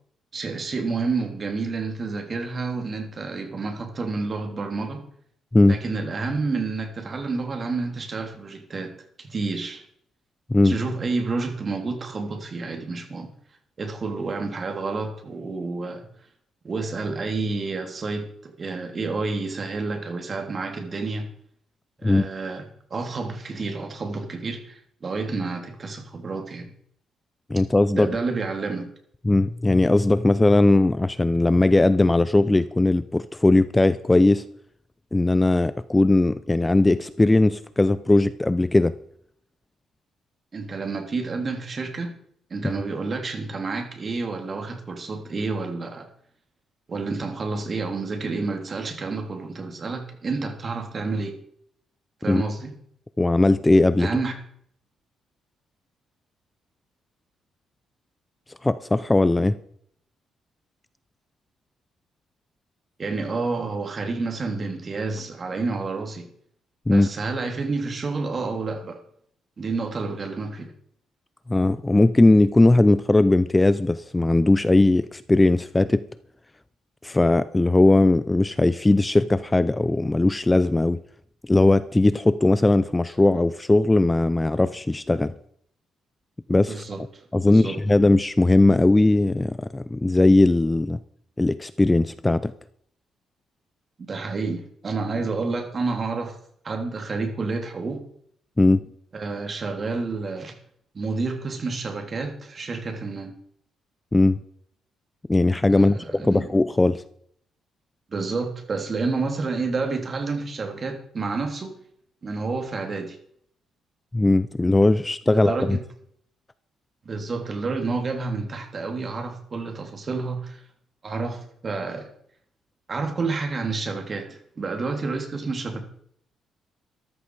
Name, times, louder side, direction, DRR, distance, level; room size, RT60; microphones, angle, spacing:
voice 1, 0.3-5.1 5.7-8.9 9.2-9.8 10.6-13.3 13.8-16.0 16.6-21.3 22.0-26.7 27.9-28.9 40.5-42.1 42.5-46.1 46.9-51.4 52.2-52.8 54.0-54.3 63.0-66.3 66.9-69.0 69.6-70.7 86.7-87.8 94.1-96.3 96.6-98.0 99.1-100.5 100.9-103.3 105.7-106.4 108.1-111.7 112.2-113.2 115.3-115.8 117.0-120.6 121.0-122.1 122.9-125.8, right 3 dB, 40° right, 5 dB, 3.2 m, -29 dB
voice 2, 27.5-28.1 29.2-34.4 35.1-38.9 52.3-52.4 53.2-54.1 58.6-59.6 66.9-67.1 71.5-76.0 77.0-81.0 81.4-85.3 86.5-86.8 87.3-91.0 91.4-92.5 98.6-98.8 104.1-104.4 105.3-106.0 106.2-107.0 114.1-115.8, left 2 dB, 15° left, 15 dB, 0.6 m, -19 dB
14.0 x 13.0 x 4.9 m, 0.65 s
cardioid pair, 90°, 0 cm